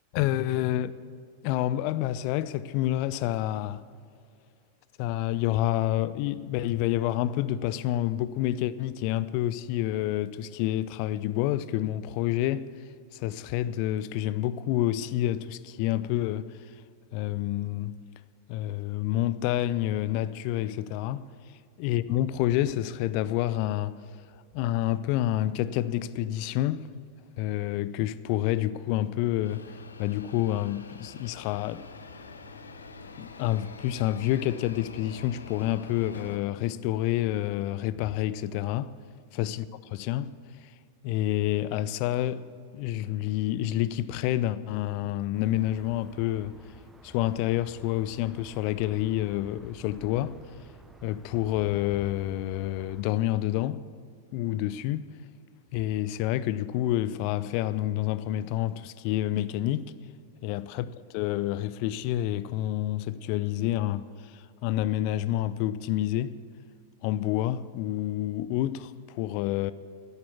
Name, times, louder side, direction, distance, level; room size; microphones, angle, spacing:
voice 1, 0.1-0.9 1.4-3.8 5.0-12.7 13.1-16.5 17.1-18.0 18.5-21.2 21.8-24.0 24.5-26.8 27.4-29.6 30.0-31.8 33.2-38.9 39.3-40.3 41.0-42.4 42.7-46.5 47.0-50.4 51.0-53.8 54.3-55.1 55.7-59.9 60.4-60.9 61.1-66.4 67.0-69.7, left 13 dB, 45° left, 0.5 m, -28 dB
sound 1, 29.4-36.4, left 3 dB, 75° left, 0.7 m, -45 dB
sound 2, 45.3-53.0, right 2 dB, 10° right, 0.9 m, -52 dB
10.5 x 8.7 x 7.1 m
figure-of-eight pair, 90°, 0 cm